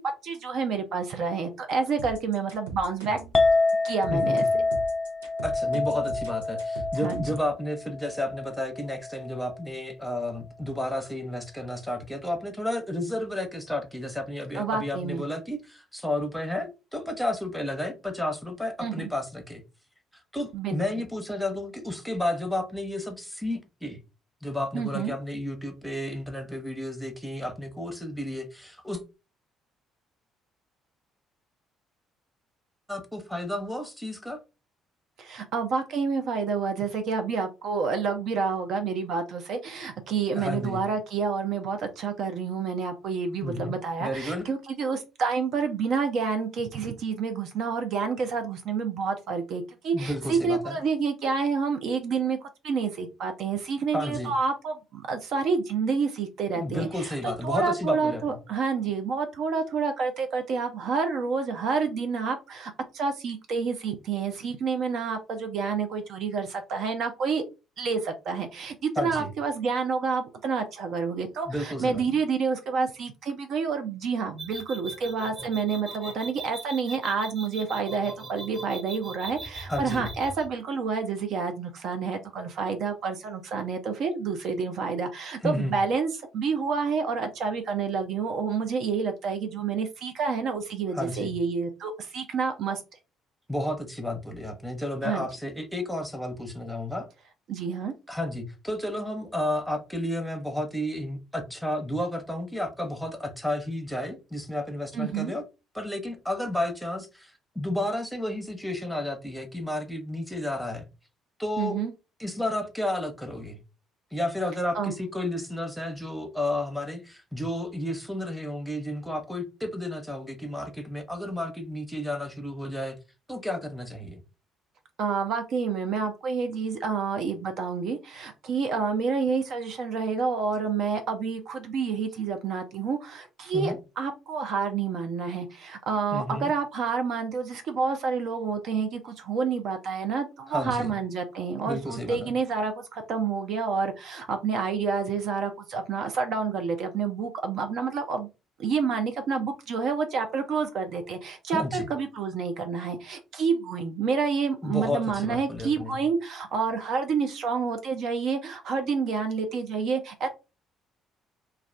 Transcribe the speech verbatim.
पच्चीस जो है मेरे पास रहे। तो ऐसे करके मैं मतलब बाउंस बैक किया मैंने ऐसे। अच्छा, नहीं बहुत अच्छी बात है। हाँ जब जब जी। आपने फिर जैसे आपने बताया कि नेक्स्ट टाइम जब आपने अ, दोबारा से इन्वेस्ट करना स्टार्ट किया, तो आपने थोड़ा रिज़र्व रख के स्टार्ट किया। जैसे आपने अभी अभी वाक़ई आपने में। बोला कि ₹सौ रुपए है, तो ₹पचास रुपए लगाए, ₹पचास रुपए हुँ, अपने हुँ। पास रखे। तो मैं बिल्कुल। ये पूछना चाहता हूँ कि उसके बाद जब आपने ये सब सीख के, जब आपने हुँ, बोला कि हुँ। आपने यूट्यूब पे, इंटरनेट पे वीडियोज़ देखी, आपने कोर्सेज़ भी लिए, उस आपको फ़ायदा हुआ उस चीज़ का? अ, वाक़ई में फ़ायदा हुआ जैसे कि अभी आपको लग भी रहा होगा मेरी बातों से कि हाँ मैंने जी। दोबारा किया और मैं बहुत अच्छा कर रही हूँ, मैंने आपको ये भी हुँ, मतलब हुँ। बताया। Very good. क्योंकि कि उस टाइम पर बिना ज्ञान के किसी चीज़ में घुसना और ज्ञान के साथ घुसने में बहुत फ़र्क है। क्योंकि बिल्कुल सही सीखने बात को है। तो देखिए क्या है हम एक दिन में कुछ भी नहीं सीख पाते हैं, सीखने के हाँ लिए जी। तो आप अ, सारी ज़िंदगी सीखते रहते हैं। बिल्कुल सही तो बात है। बहुत अच्छी बात थोड़ा-थोड़ा बोली तो आपने। हाँ जी, बहुत थोड़ा-थोड़ा करते-करते आप हर रोज़, हर दिन आप अच्छा सीखते ही सीखते हैं। सीखने में ना आपका जो ज्ञान है कोई चोरी कर सकता है, ना कोई ले सकता है। हाँ जितना जी। आपके पास ज्ञान होगा आप उतना अच्छा करोगे। तो बिल्कुल सही मैं बात है। धीरे-धीरे उसके बाद सीखती भी गई और जी हाँ, बिल्कुल उसके बाद से मैंने मतलब होता है ना कि ऐसा नहीं है आज मुझे फ़ायदा है तो कल भी फ़ायदा ही हो रहा है। हाँ पर जी। हाँ, ऐसा बिल्कुल हुआ है जैसे कि आज नुकसान है तो कल फ़ायदा, परसों नुकसान है तो फिर दूसरे दिन फ़ायदा। हुँ, तो हुँ। बैलेंस भी हुआ है और अच्छा भी करने लगी हूँ और मुझे यही लगता है कि जो मैंने सीखा है ना उसी की हाँ वज़ह से जी। यही है। तो सीखना मस्ट है। बहुत अच्छी बात बोली आपने। चलो मैं हाँ जी। आपसे ए एक और सवाल पूछना चाहूँगा। जी हाँ। हाँ जी, तो चलो हम अ, आपके लिए मैं बहुत ही इन अच्छा दुआ करता हूँ कि आपका बहुत अच्छा ही जाए, जिसमें आप हुँ, इन्वेस्टमेंट कर हुँ। रहे हो। पर लेकिन अगर बाय चांस दोबारा से वही सिचुएशन आ जाती है कि मार्केट नीचे जा रहा है, हुँ, हुँ। तो इस बार आप क्या अलग करोगे? या फिर अगर आप अ, किसी कोई लिसनर्स हैं जो अ, हमारे जो ये सुन रहे होंगे, जिनको आप कोई टिप देना चाहोगे कि मार्केट में अगर मार्केट नीचे जाना शुरू हो जाए, तो क्या करना चाहिए? अ, वाक़ई में मैं आपको ये चीज़ अ, ये बताऊँगी कि अ, मेरा यही सजेशन रहेगा और मैं अभी खुद भी यही चीज़ अपनाती हूँ हुँ, कि हुँ। आपको हार नहीं मानना है। अ, हुँ, अगर हुँ। आप हार मानते हो जिसके बहुत सारे लोग होते हैं कि कुछ हो नहीं पाता है ना, तो वो हाँ हार जी, मान जाते हैं और बिल्कुल सही सोचते बात हैं कि है। नहीं सारा कुछ ख़त्म हो गया और अपने आइडियाज़ है सारा कुछ अपना शट डाउन कर लेते हैं। अपने बुक अब अपना मतलब अब ये मानिए कि अपना बुक जो है वो चैप्टर क्लोज़ कर देते हैं। हाँ चैप्टर जी, कभी क्लोज़ नहीं करना है। कीप गोइंग मेरा ये मतलब बहुत अच्छी मानना बात है बोली कीप आपने। गोइंग और हर दिन स्ट्रांग होते जाइए, हर दिन ज्ञान लेते जाइए।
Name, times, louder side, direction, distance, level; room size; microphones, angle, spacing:
voice 1, 0.2-3.2 3.8-4.4 7.0-7.3 14.6-15.2 18.8-19.1 20.5-20.8 24.7-25.1 35.2-67.4 67.8-92.8 95.0-95.2 97.5-97.9 104.9-105.3 111.6-111.9 114.7-114.9 125.0-148.3 148.6-160.3, right 5 dB, 55° right, 0.4 m, -29 dB
sound 1, 2.0-7.4, right 4 dB, 80° right, 0.8 m, -39 dB
Chink clink, 3.4-9.6, left 3 dB, 25° left, 0.4 m, -27 dB
voice 2, 5.4-19.6 20.3-24.0 24.4-29.0 32.9-34.4 40.3-40.8 43.4-44.5 49.9-50.8 53.9-54.3 56.5-58.4 69.0-69.3 71.5-72.0 79.7-80.1 85.4-85.8 90.9-91.3 93.5-97.1 98.1-105.4 105.7-110.8 111.4-111.8 112.2-113.6 114.1-123.0 123.3-124.2 133.5-133.8 136.1-136.5 140.5-140.9 141.7-142.3 151.5-151.9 154.6-156.0, left 1 dB, ahead, 0.9 m, -32 dB
sound 2, 74.4-80.5, right 3 dB, 35° right, 1.0 m, -40 dB
2.3 x 2.3 x 3.2 m
figure-of-eight pair, 50°, 0 cm